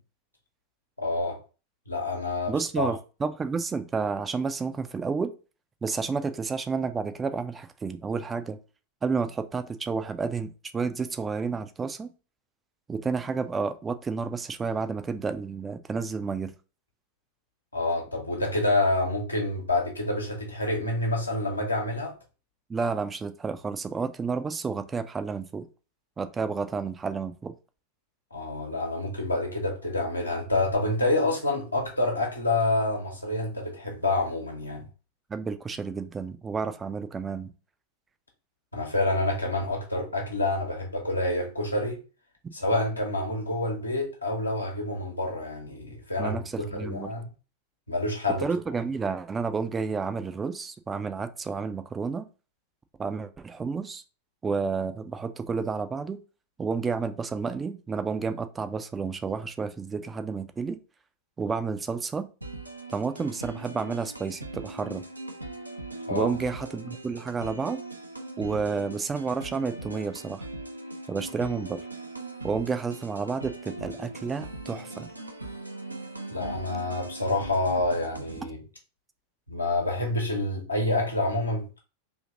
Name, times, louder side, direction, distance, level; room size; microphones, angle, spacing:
voice 1, 1.0-1.4 1.9-2.9 17.7-22.1 28.3-34.8 38.7-42.0 42.5-46.4 46.7-47.3 47.9-48.5 66.1-66.3 76.3-78.6 79.5-81.8, left 2 dB, 80° left, 0.9 m, -27 dB
voice 2, 2.5-5.3 5.8-8.6 9.0-12.1 12.9-16.5 22.7-25.7 26.2-27.5 35.3-37.5 46.2-47.1 48.4-52.3 53.0-54.0 54.4-56.2 56.6-60.8 61.4-62.3 62.9-65.0 66.1-67.8 68.4-70.4 71.1-71.8 72.4-75.1, right 5 dB, 15° right, 0.3 m, -30 dB
sound 1, 62.4-78.4, right 2 dB, 85° right, 0.4 m, -40 dB
2.8 x 2.6 x 3.5 m
figure-of-eight pair, 90°, 0 cm